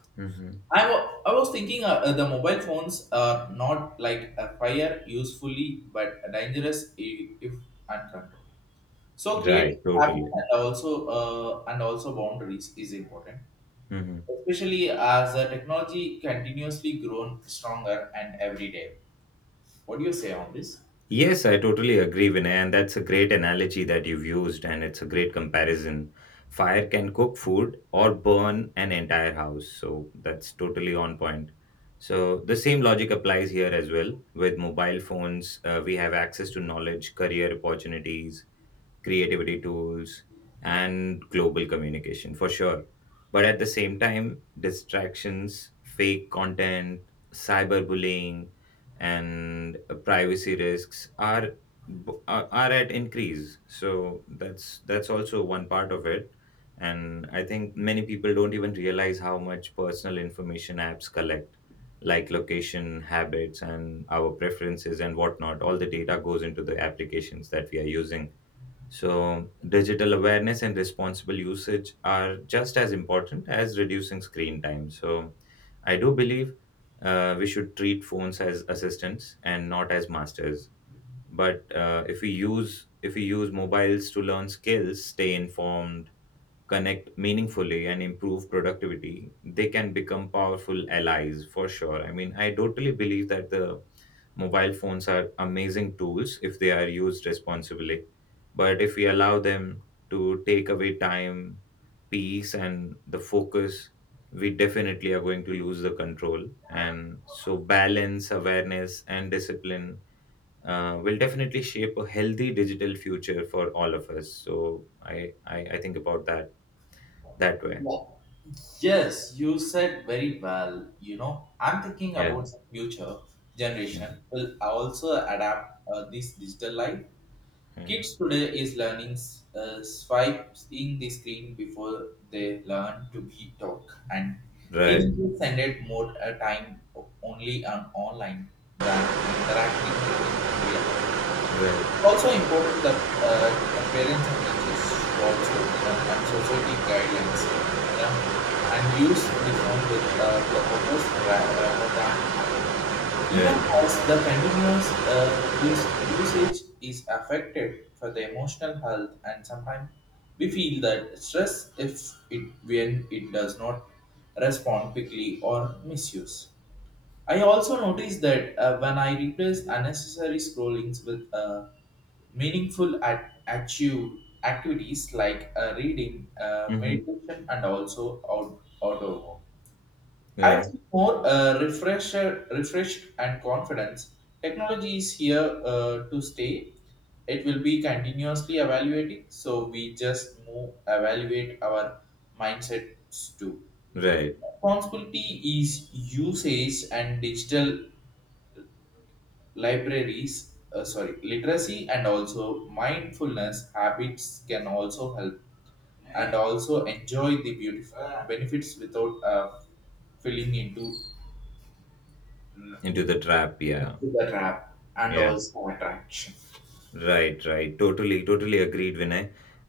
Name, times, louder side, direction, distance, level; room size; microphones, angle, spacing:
voice 1, 0.2-0.6 9.3-10.3 13.9-14.2 21.1-31.5 32.0-38.4 39.0-40.2 40.6-42.8 43.3-45.7 46.0-47.0 47.3-48.5 49.0-51.5 51.9-56.2 56.8-61.4 62.0-68.3 68.9-75.3 75.8-76.5 77.0-80.6 81.3-86.0 86.7-93.8 94.4-98.0 98.5-99.8 100.1-101.6 102.1-103.9 104.3-110.0 110.6-116.4 117.4-117.8 122.2-122.4 123.9-124.0 127.8-127.9 134.7-135.1 141.5-141.9 153.3-153.6 176.7-177.0 180.4-180.6 193.9-194.4 212.8-214.0 215.1-215.3 216.9-219.3, left 2 dB, 45° left, 0.8 m, -26 dB
voice 2, 0.7-7.6 7.9-8.3 9.2-13.4 14.3-18.9 19.9-20.8 106.7-106.9 117.2-117.3 117.8-118.0 118.5-123.2 123.6-127.1 127.9-134.4 134.9-138.5 138.8-141.0 142.0-147.5 147.9-148.3 148.7-152.6 153.3-159.9 160.4-163.9 164.4-166.5 167.3-171.7 172.3-179.4 180.4-180.7 180.9-184.1 184.4-186.7 187.3-192.0 192.4-193.7 194.6-197.9 198.6-198.7 199.6-200.4 200.7-205.4 206.0-209.6 210.2-211.2 212.6-212.8 214.0-216.4 216.7-216.8, equal, ahead, 0.6 m, -28 dB
sound 1, 138.8-156.5, right 6 dB, 70° right, 0.4 m, -26 dB
3.5 x 2.0 x 2.5 m
head